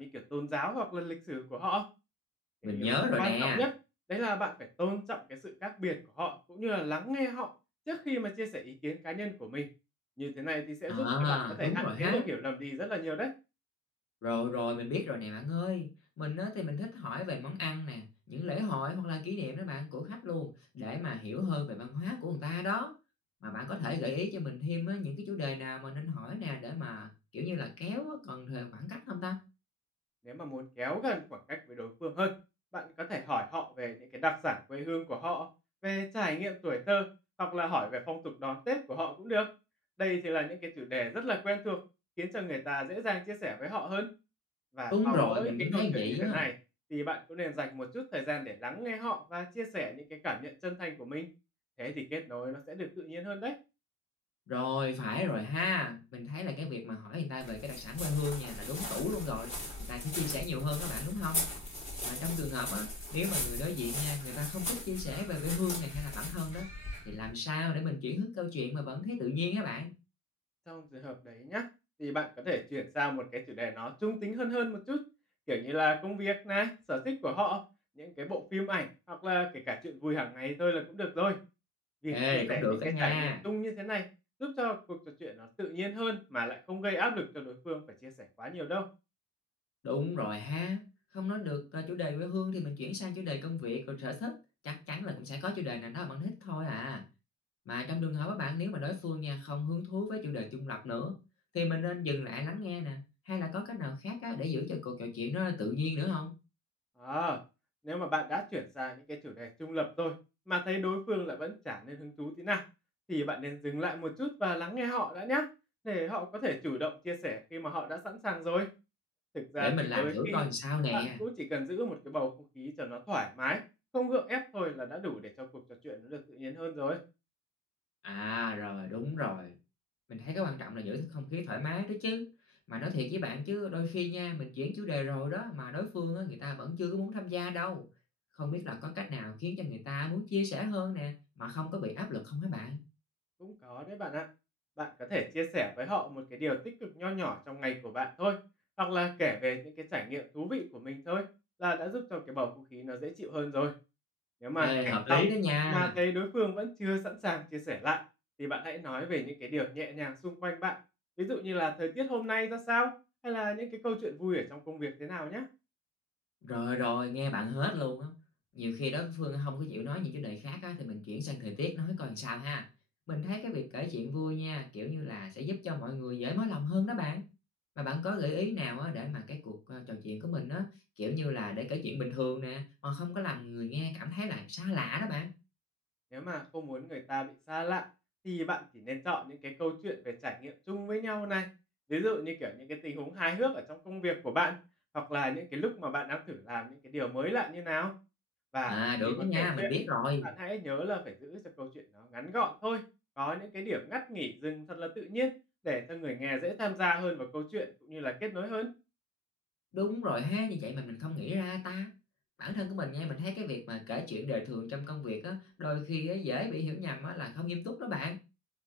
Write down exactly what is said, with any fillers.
như kiểu tôn giáo hoặc là lịch sử của họ. Cái Mình điều nhớ rồi quan trọng nè. nhất đấy là bạn phải tôn trọng cái sự khác biệt của họ, cũng như là lắng nghe họ trước khi mà chia sẻ ý kiến cá nhân của mình. Như thế này thì sẽ giúp cho bạn có À, thể đúng hạn rồi chế được ha. hiểu lầm đi rất là nhiều đấy. Rồi, rồi, mình biết rồi nè bạn ơi. Mình á thì mình thích hỏi về món ăn nè, những lễ hội hoặc là kỷ niệm đó bạn của khách luôn, để mà hiểu hơn về văn hóa của người ta đó. Mà bạn có thể gợi ý cho mình thêm á những cái chủ đề nào mà nên hỏi nè để mà, kiểu như là, kéo á cần thời khoảng cách không ta? Nếu mà muốn kéo gần khoảng cách với đối phương hơn, bạn có thể hỏi họ về những cái đặc sản quê hương của họ, về trải nghiệm tuổi thơ, hoặc là hỏi về phong tục đón Tết của họ cũng được. Đây thì là những cái chủ đề rất là quen thuộc, khiến cho người ta dễ dàng chia sẻ với họ hơn. Và Đúng sau rồi, mỗi mình cái cũng câu thấy chuyện như vậy thế á. này thì bạn cũng nên dành một chút thời gian để lắng nghe họ và chia sẻ những cái cảm nhận chân thành của mình. Thế thì kết nối nó sẽ được tự nhiên hơn đấy. Rồi, phải rồi ha. Mình thấy là cái việc mà hỏi người ta về cái đặc sản quê hương nha là đúng tủ luôn rồi, người ta sẽ chia sẻ nhiều hơn các bạn, đúng hông? Mà trong trường hợp á, nếu mà người đối diện nha, người ta không thích chia sẻ về quê hương này hay là bản thân đó, thì làm sao để mình chuyển hướng câu chuyện mà vẫn thấy tự nhiên á bạn? Trong trường hợp đấy nhá, thì bạn có thể chuyển sang một cái chủ đề nó trung tính hơn hơn một chút, kiểu như là công việc này, sở thích của họ, những cái bộ phim ảnh hoặc là kể cả chuyện vui hàng ngày thôi là cũng được rồi. Việc chia Ê, cũng sẻ được những đó cái trải nghiệm nha. chung như thế này giúp cho cuộc trò chuyện nó tự nhiên hơn mà lại không gây áp lực cho đối phương phải chia sẻ quá nhiều đâu. Đúng rồi ha. Không nói được, ờ, chủ đề quê hương thì mình chuyển sang chủ đề công việc, rồi sở thích, chắc chắn là cũng sẽ có chủ đề nào đó bạn thích thôi à. Mà trong trường hợp á bạn, nếu mà đối phương nha, không hứng thú với chủ đề trung lập nữa, thì mình nên dừng lại lắng nghe nè, hay là có cách nào khác á để giữ cho cuộc trò chuyện nó tự nhiên nữa hông? À, nếu mà bạn đã chuyển sang những cái chủ đề trung lập rồi mà thấy đối phương lại vẫn chả nên hứng thú tí nào thì bạn nên dừng lại một chút và lắng nghe họ đã nhé, để họ có thể chủ động chia sẻ khi mà họ đã sẵn sàng rồi. Thực Để ra mình thì làm đôi thử coi khi làm sao bạn nè. cũng chỉ cần giữ một cái bầu không khí cho nó thoải mái, không gượng ép thôi là đã đủ để cho cuộc trò chuyện nó được tự nhiên hơn rồi. À, rồi, đúng rồi. Mình thấy cái quan trọng là giữ không khí thoải mái đó chứ. Mà nói thiệt với bạn chứ đôi khi nha, mình chuyển chủ đề rồi đó, mà đối phương á, người ta vẫn chưa có muốn tham gia đâu. Không biết là có cách nào khiến cho người ta muốn chia sẻ hơn nè, mà không có bị áp lực không hả bạn? Cũng có đấy bạn ạ. Bạn có thể chia sẻ với họ một cái điều tích cực nho nhỏ trong ngày của bạn thôi, hoặc là kể về những cái trải nghiệm thú vị của mình thôi là đã giúp cho cái bầu không khí nó dễ chịu hơn rồi. Nếu mà Ê, kể hợp xong lý đó mà nha. thấy đối phương vẫn chưa sẵn sàng chia sẻ lại thì bạn hãy nói về những cái điều nhẹ nhàng xung quanh bạn. Ví dụ như là thời tiết hôm nay ra sao, hay là những cái câu chuyện vui ở trong công việc thế nào nhé. Rồi, rồi, nghe bạn hết luôn á. Nhiều khi đối phương hông có chịu nói những chủ đề khác á, thì mình chuyển sang thời tiết nói coi làm sao ha. Mình thấy cái việc kể chuyện vui nha, kiểu như là, sẽ giúp cho mọi người dễ mở lòng hơn đó bạn. Mà bạn có gợi ý nào á, để mà cái cuộc, ơ, trò chuyện của mình á, kiểu như là, để kể chuyện bình thường nè, mà không có làm người nghe cảm thấy là xa lạ đó bạn? Nếu mà không muốn người ta bị xa lạ thì bạn chỉ nên chọn những cái câu chuyện về trải nghiệm chung với nhau này. Ví dụ như kiểu những cái tình huống hài hước ở trong công việc của bạn, hoặc là những cái lúc mà bạn đang thử làm những cái điều mới lạ như nào. Và À, được khi đó mà kể nha, mình chuyện, biết rồi. bạn hãy nhớ là phải giữ cho câu chuyện nó ngắn gọn thôi. Có những cái điểm ngắt nghỉ dừng thật là tự nhiên để cho người nghe dễ tham gia hơn vào câu chuyện cũng như là kết nối hơn. Đúng rồi ha, như vậy mà mình không nghĩ ra ta. Bản thân của mình nha, mình thấy cái việc mà kể chuyện đời thường trong công việc á, đôi khi á, dễ bị hiểu nhầm á, là không nghiêm túc đó bạn.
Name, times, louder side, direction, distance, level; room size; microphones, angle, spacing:
voice 1, 0.0-1.8 2.6-2.9 3.2-3.7 4.1-7.5 7.9-9.7 10.2-13.3 30.2-32.3 32.7-35.5 35.8-37.1 37.4-39.5 40.0-41.8 42.2-44.1 44.7-46.5 46.9-51.3 51.8-53.5 70.7-71.7 72.0-75.0 75.5-77.6 78.0-81.4 82.0-82.2 82.5-84.0 84.4-88.1 88.4-88.9 107.0-107.4 107.8-110.1 110.5-112.6 113.1-115.5 115.8-118.7 119.3-120.4 120.9-123.6 123.9-125.5 125.8-127.0 143.4-144.3 144.8-148.4 148.8-151.3 151.6-153.7 154.4-155.2 155.7-158.0 158.4-160.8 161.2-162.9 163.2-165.5 186.1-187.8 188.2-191.5 191.9-194.6 194.9-197.9 198.5-198.8 199.0-199.7 200.2-202.8 203.2-205.3 205.6-208.7, equal, ahead, 0.6 m, -35 dB
voice 2, 2.6-3.6 10.9-12.3 14.2-15.9 16.2-22.9 23.4-29.4 44.9-46.5 54.5-61.5 62.0-66.7 67.0-69.9 82.1-83.4 89.8-90.8 91.1-94.4 94.6-97.0 97.7-101.2 101.5-103.0 103.3-106.3 119.6-121.2 128.0-129.5 130.1-132.3 132.7-137.9 138.4-142.8 154.6-155.9 166.4-168.1 168.5-172.6 173.1-177.2 177.8-180.7 181.0-185.3 198.7-200.3 209.7-211.9 212.4-218.2, left 4 dB, 50° left, 0.9 m, -35 dB
foley walking whitegravel front, 57.4-67.3, left 1 dB, 20° left, 1.4 m, -39 dB
3.1 x 2.5 x 2.2 m
cardioid pair, 90°, 30 cm